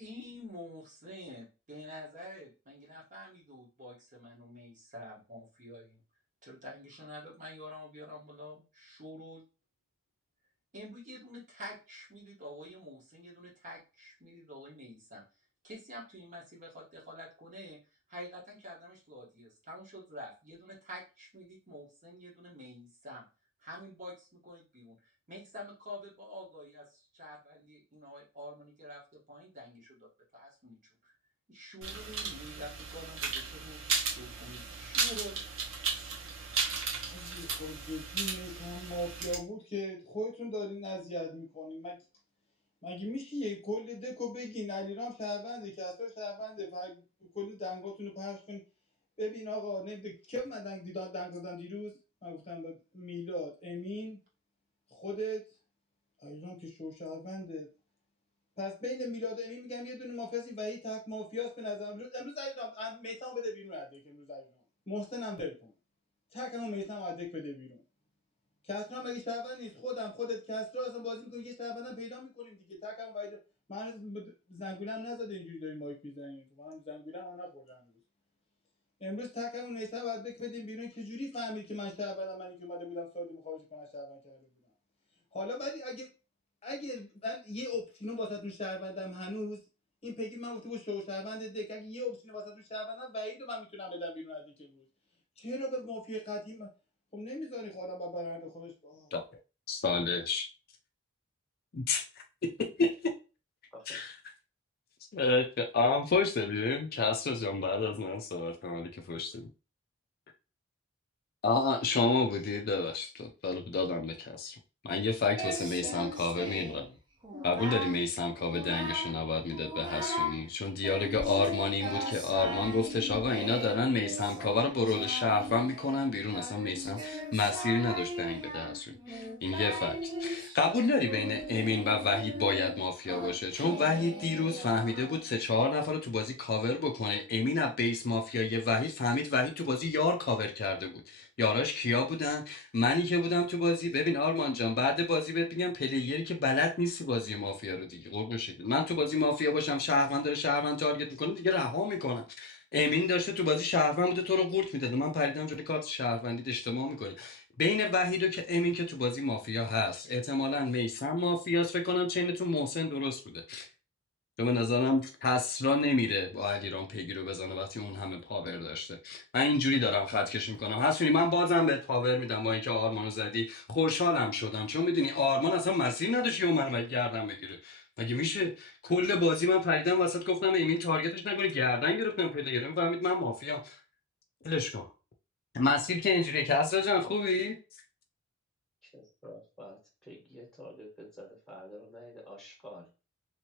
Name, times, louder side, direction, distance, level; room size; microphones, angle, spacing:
voice 1, 0.0-6.0 6.4-9.4 10.7-15.2 15.6-17.8 18.1-23.2 23.6-31.1 31.5-33.8 34.1-35.4, left 1 dB, 40° right, 1.4 m, -48 dB
sound 1, 31.8-39.4, right 4 dB, 80° right, 1.1 m, -36 dB
voice 2, 37.1-42.0 42.8-47.0 47.3-48.6 49.2-51.9 52.2-54.2 54.9-55.4 56.2-57.7 58.6-65.7 66.3-67.8 68.6-73.4 73.7-78.0 79.0-84.5 85.3-86.1 86.6-89.6 90.0-94.4 95.4-96.7 97.1-99.1, left 2 dB, 30° left, 0.9 m, -39 dB
voice 3, 99.7-100.5 101.7-102.0 102.4-103.1 103.9-104.1 105.1-109.5 111.4-114.6 114.8-116.9 117.4-163.7 164.4-183.8 184.4-184.9 185.5-187.6, left 3 dB, 50° left, 0.4 m, -29 dB
Singing, 115.4-116.9 117.2-118.0 118.4-119.2 119.5-120.4 120.8-135.3, equal, 25° right, 0.7 m, -38 dB
voice 4, 188.9-192.9, equal, ahead, 1.4 m, -49 dB
3.2 x 3.0 x 2.9 m
head